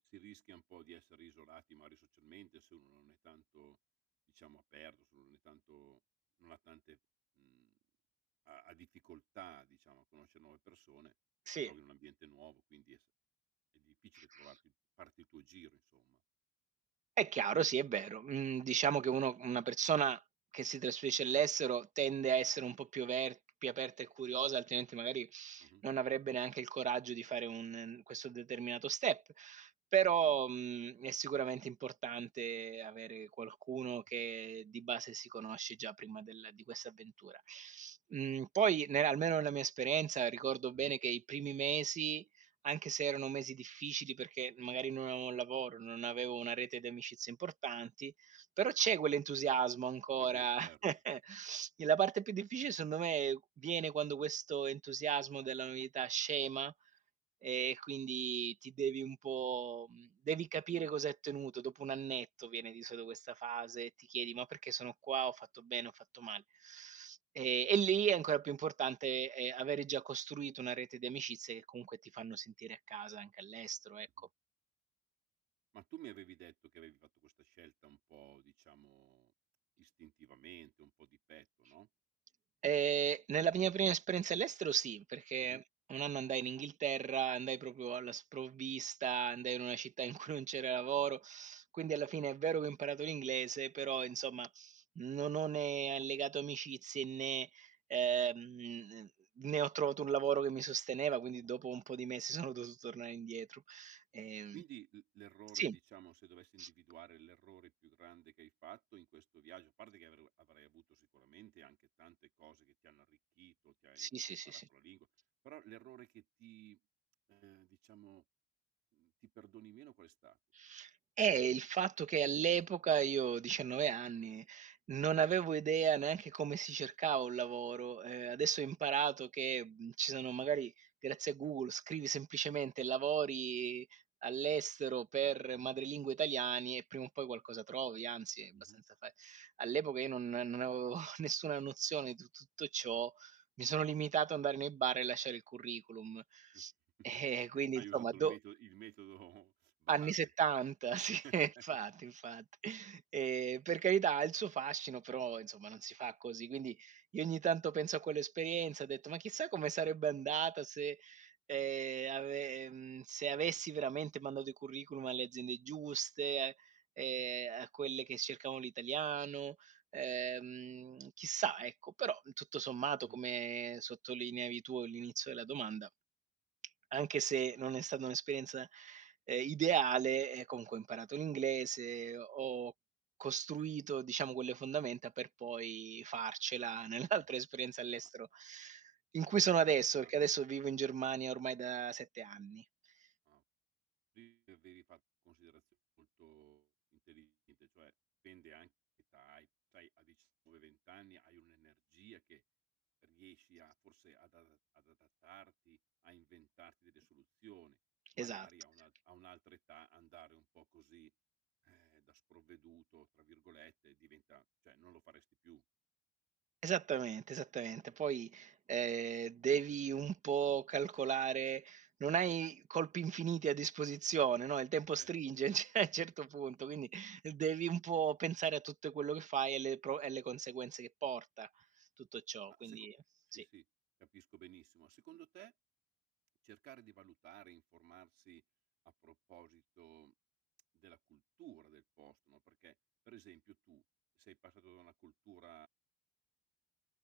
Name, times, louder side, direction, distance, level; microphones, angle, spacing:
voice 1, 0.0-3.8 4.3-6.0 6.4-7.0 7.4-7.7 8.4-11.1 11.6-13.1 13.7-16.2 25.6-25.8 40.7-40.9 50.2-50.8 74.2-74.3 75.7-79.3 79.8-81.9 85.4-85.6 104.3-115.1 115.4-116.8 117.3-118.2 118.9-120.4 124.9-125.2 135.6-135.7 138.5-138.8 146.5-146.7 147.1-147.2 147.5-150.3 151.1-151.6 173.0-173.2 187.0-187.2 190.0-190.1 193.3-193.4 194.1-195.6 196.0-197.9 198.2-198.7 199.1-199.5 199.7-202.4 203.0-205.8 206.0-207.8 208.1-211.1 211.6-215.6 225.0-225.2 232.6-232.9 233.3-233.6 234.0-235.5 236.4-238.4 238.8-240.1 240.7-242.8 243.1-243.8 244.2-245.7, right 15 dB, 80° right, 4.7 m, -58 dB
voice 2, 17.2-20.2 20.5-42.2 42.6-56.7 57.4-74.1 82.6-85.6 85.9-99.1 99.4-104.6 105.5-105.8 106.6-106.7 114.0-114.6 120.6-120.9 121.2-130.7 131.0-138.7 139.0-146.7 147.0-148.3 149.9-166.5 167.0-175.9 176.9-182.7 183.2-188.8 189.1-192.6 208.2-208.5 216.6-231.5 232.1-232.9 233.3-233.4, right 8 dB, 45° right, 1.8 m, -36 dB
cardioid pair, 110°, 17 cm